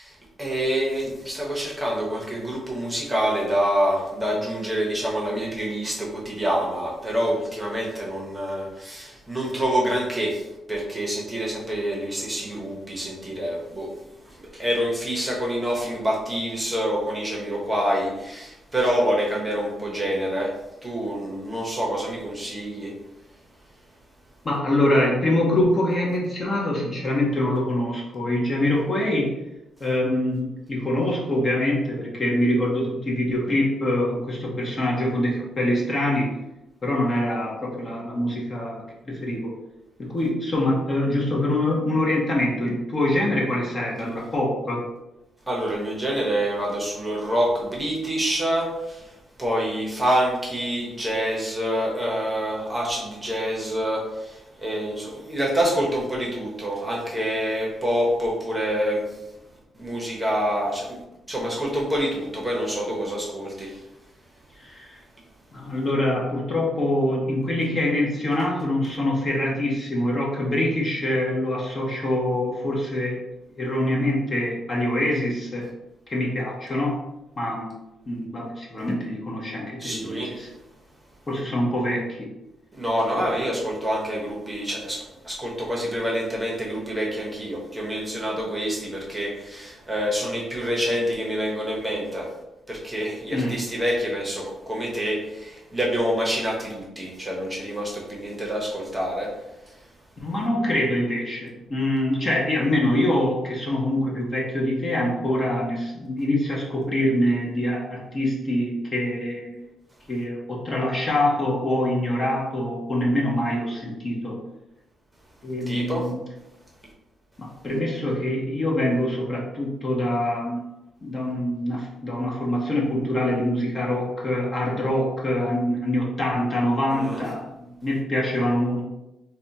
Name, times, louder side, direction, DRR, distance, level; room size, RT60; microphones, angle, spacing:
voice 1, 0.0-13.9 14.3-20.6 20.8-22.9 45.5-49.1 49.4-59.2 59.7-61.0 61.3-63.8 79.8-80.4 82.7-92.3 92.7-99.3 115.7-116.0 126.9-127.2, equal, 10° right, -3 dB, 0.8 m, -27 dB
voice 2, 24.4-29.3 29.8-36.3 36.8-39.5 40.0-44.9 64.6-65.0 65.5-73.2 73.6-75.7 76.1-77.0 77.4-77.7 78.1-80.5 81.3-82.3 83.1-83.4 93.3-93.6 100.2-109.6 110.1-114.4 115.4-116.2 117.4-120.6 121.0-128.8, left 1 dB, 30° left, -3 dB, 0.8 m, -24 dB
4.2 x 2.2 x 2.7 m, 0.93 s
cardioid pair, 125°, 0 cm